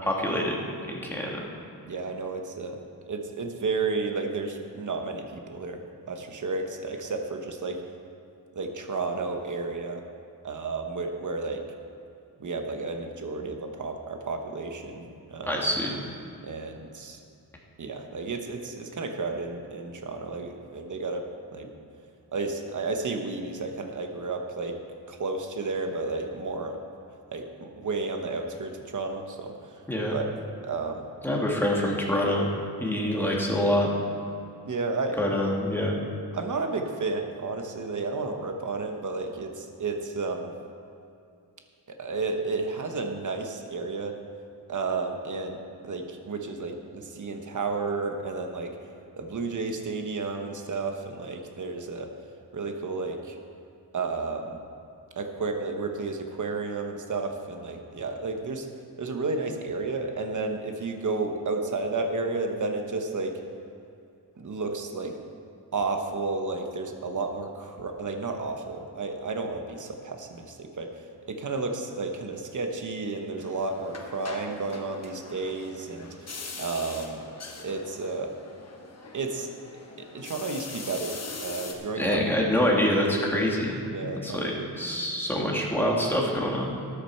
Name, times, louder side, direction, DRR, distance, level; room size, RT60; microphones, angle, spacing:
voice 1, 0.0-0.6 0.9-1.4 15.5-16.0 29.9-30.2 31.2-32.5 32.8-33.9 35.2-36.0 82.0-86.7, left 1 dB, 5° left, -2 dB, 1.7 m, -26 dB
voice 2, 1.8-7.8 8.5-10.0 10.4-11.6 12.4-15.7 16.4-17.2 17.8-21.3 21.5-21.7 22.3-24.8 25.1-26.8 27.3-29.8 30.1-30.3 30.6-31.1 34.6-35.2 36.3-40.5 42.0-44.1 44.7-45.6 45.8-48.8 49.2-52.1 52.5-53.4 53.9-54.6 55.2-58.7 59.0-63.4 64.4-65.2 65.7-77.2 77.6-78.3 79.1-79.5 80.0-82.2 83.9-84.6, right 3 dB, 45° right, 4 dB, 1.1 m, -32 dB
sound 1, 73.4-81.7, left 3 dB, 40° left, 1.1 m, -42 dB
13.5 x 10.5 x 4.5 m, 2.6 s
wide cardioid pair, 160°, 41 cm